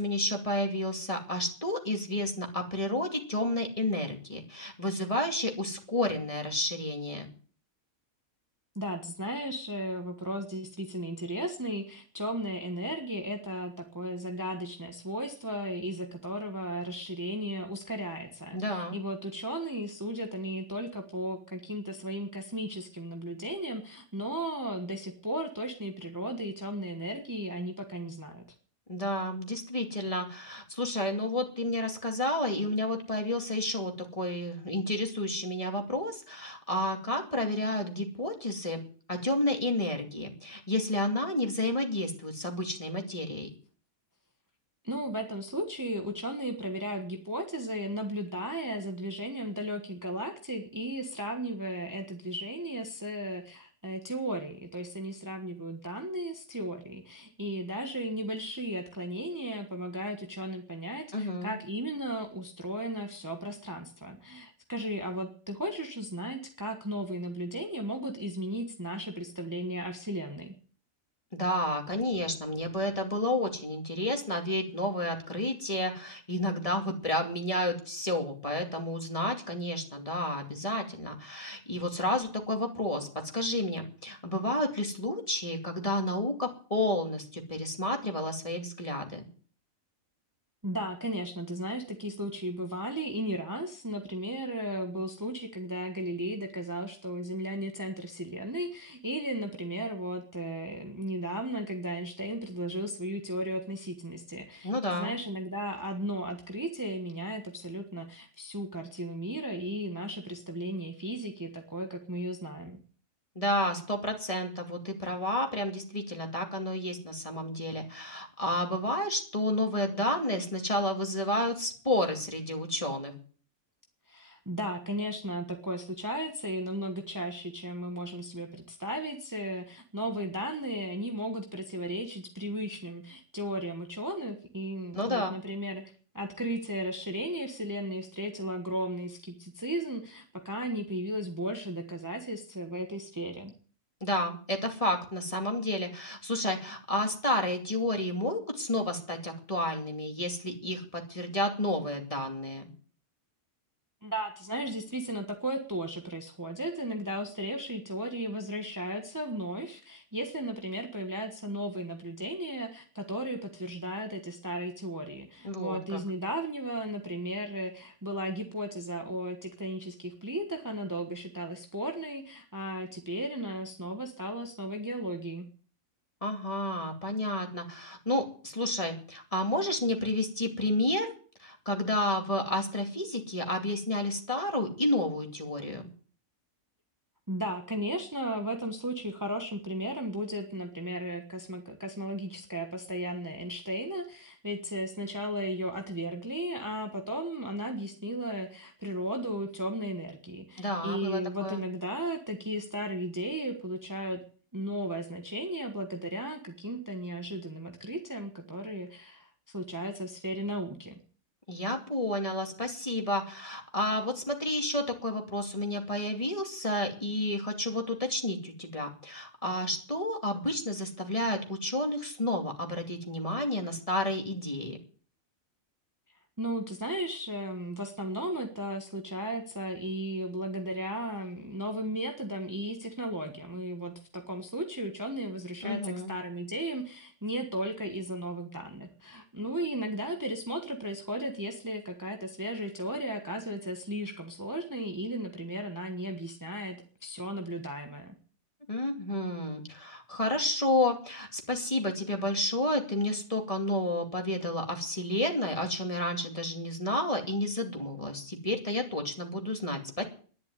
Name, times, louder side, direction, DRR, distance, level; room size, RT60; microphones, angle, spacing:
voice 1, 0.0-7.3 18.5-19.0 28.9-38.8 39.1-43.5 61.1-61.5 71.3-89.3 104.6-105.1 113.4-123.1 134.9-135.3 144.0-152.6 165.4-166.0 176.2-181.1 181.4-185.8 200.6-201.7 211.5-224.8 235.6-236.1 248.7-260.0, left 1 dB, 25° left, 3 dB, 2.6 m, -31 dB
voice 2, 8.7-28.4 44.8-70.5 90.6-112.8 124.1-143.5 154.0-175.5 187.3-204.2 204.5-210.9 226.4-248.1, right 1 dB, 15° right, 4 dB, 1.4 m, -35 dB
11.0 x 11.0 x 9.6 m, 0.43 s
omnidirectional pair, 1.5 m